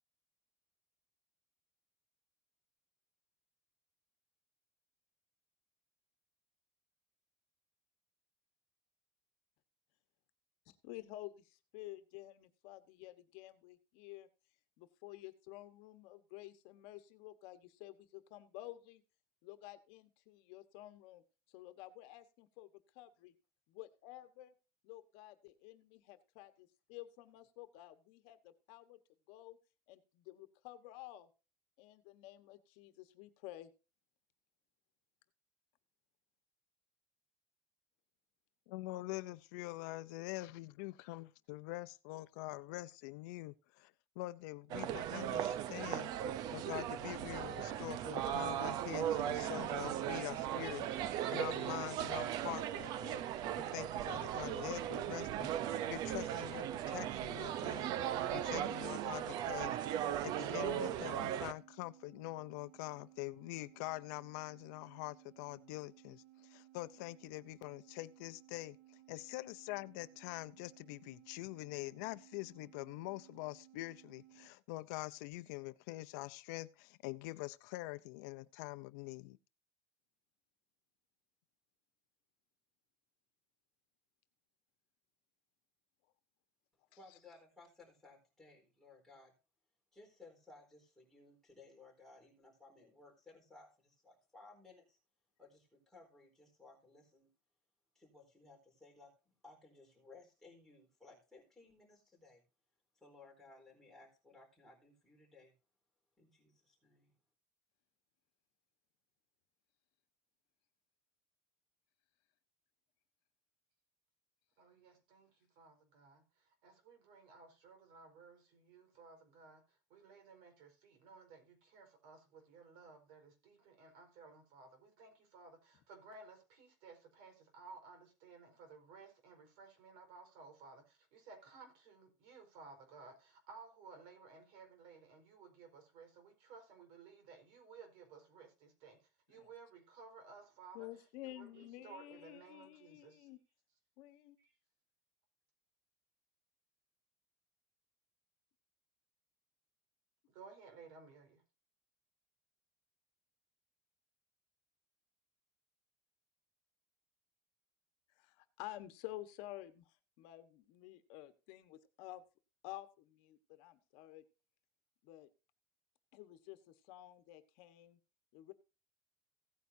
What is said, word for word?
Sweet Holy Spirit, dear Heavenly Father, yet again we're here before your throne room of grace and mercy. Lord God, you said we could come boldly, Lord God, into your throne room. So, Lord God, we're asking for recovery. Whatever, Lord God, the enemy have tried to steal from us, Lord God, we have the power to go and to recover all. In the name of Jesus, we pray. And Lord, let us realize that as we do come to rest, Lord God, rest in you, Lord, that we don't understand, Lord God, to be restored from the crown of our head to the soles of our feet, our spirit, and our minds, and our heart. We thank you, Father God, that as we rest, we trust in your protection. We thank you, Lord God, because in the name of Jesus, we find comfort knowing, Lord God, that we are guarding our minds and our hearts with all diligence. Lord, thank you that we're going to take this day and set aside that time just to be rejuvenated, not physically, but most of all spiritually, Lord God, so you can replenish our strength and give us clarity in a time of need. Father God, if I set aside today, Lord God, just set aside just for you today, Lord God, even if I'm at work, set aside for just like five minutes or just recovery, just so I can listen to what you have to say. Like I can just rest in you for like fifteen minutes today. So Lord God, let me ask what I can I do for you today. In Jesus' name. Oh, yes, thank you, Father God. As we bring our struggles and our worries to you, Father God, we lay them at your feet, knowing that you care for us with your love that is deep and unfailing, Father. We thank you, Father, for granting us peace that surpasses all understanding, for the rest and refreshment of our soul, Father. You said, come to you, Father God, all who are laboring and heavy laden, and you will give us rest. So we trust and we believe that you will give us rest this day. You will recover us, Father. Trust You will in restore in the name of Jesus. me. We Go ahead, Lady Amelia. I'm so sorry. My me uh thing was off off of mute, but I'm sorry. But it was just a song that came. The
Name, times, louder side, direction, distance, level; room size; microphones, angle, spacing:
voice 1, 10.8-14.3 14.8-19.0 19.4-21.2 21.5-22.7 22.9-23.3 23.7-24.5 24.8-29.0 29.3-29.6 29.9-31.3 31.8-33.7 139.3-139.5 140.7-143.4 144.0-144.4 158.2-162.2 162.6-164.2 165.0-165.3 166.1-168.0 168.3-168.5, left 16 dB, 70° left, 1.3 m, -51 dB
voice 2, 38.7-46.1 46.5-53.2 53.7-57.9 58.3-68.8 69.1-79.4, left 19 dB, 85° left, 0.7 m, -45 dB
sound 1, 44.7-61.5, right 11 dB, 50° right, 0.7 m, -38 dB
sound 2, 54.9-74.5, right 15 dB, 85° right, 2.9 m, -62 dB
voice 3, 86.9-89.3 89.9-95.0 95.4-97.3 97.9-102.4 102.9-105.5 106.2-107.1, left 3 dB, 5° left, 4.2 m, -60 dB
voice 4, 114.6-139.0 139.3-143.3 144.4-144.5 150.3-151.4, right 4 dB, 65° right, 4.7 m, -57 dB
16.0 x 9.3 x 2.7 m
cardioid pair, 170°, 9 cm